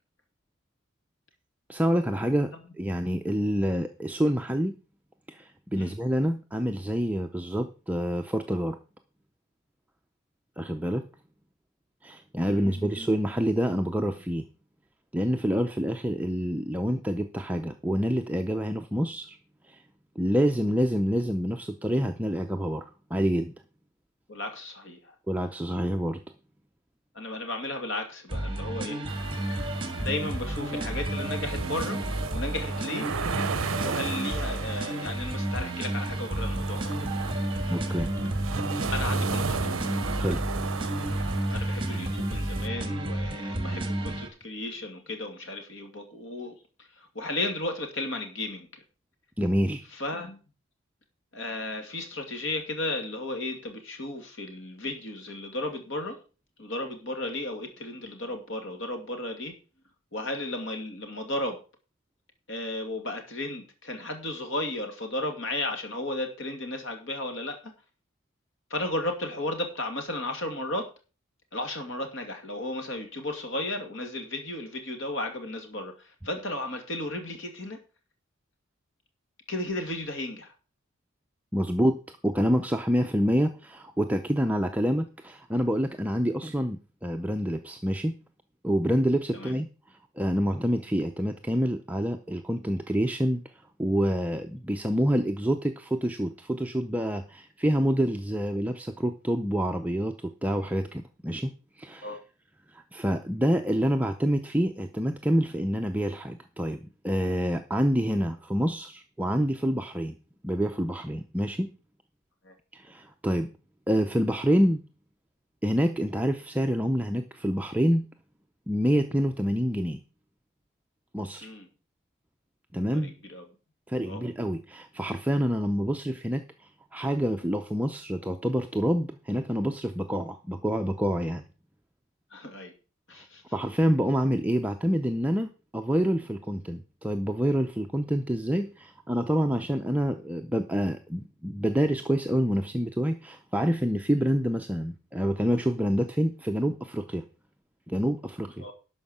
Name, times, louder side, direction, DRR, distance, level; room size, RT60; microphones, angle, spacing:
voice 1, 1.7-4.8 5.3-8.8 10.6-11.0 12.0-14.4 15.1-19.4 19.7-19.8 20.2-22.9 23.1-23.5 25.3-26.2 37.7-38.1 40.2-40.4 49.4-49.8 81.5-88.2 88.6-93.4 93.8-102.1 102.7-110.2 110.4-111.7 112.7-113.5 113.9-114.8 115.6-118.1 118.7-120.0 121.1-121.5 122.7-123.1 123.9-131.4 133.1-133.3 133.5-147.2 147.9-148.6, equal, 5° right, 4 dB, 0.5 m, -27 dB
voice 2, 12.4-13.1 24.3-25.1 27.1-29.0 29.5-29.6 30.0-32.0 32.3-33.1 33.8-37.0 38.9-39.8 41.5-46.5 47.0-48.7 49.9-50.4 51.3-56.2 56.6-59.5 60.1-61.6 62.5-67.6 68.7-70.9 71.5-77.8 79.5-80.5 89.3-89.5 102.0-102.2 112.4-112.5 121.4-121.7 122.9-123.4 124.1-124.2 132.3-132.7 133.1-133.4 148.6-148.7, left 2 dB, 60° left, 5 dB, 2.5 m, -34 dB
sound 1, 28.3-44.3, right 1 dB, 25° right, 1.7 m, -31 dB
sound 2, 29.1-42.7, right 6 dB, 65° right, 0.6 m, -36 dB
12.0 x 5.1 x 7.3 m, 0.35 s
head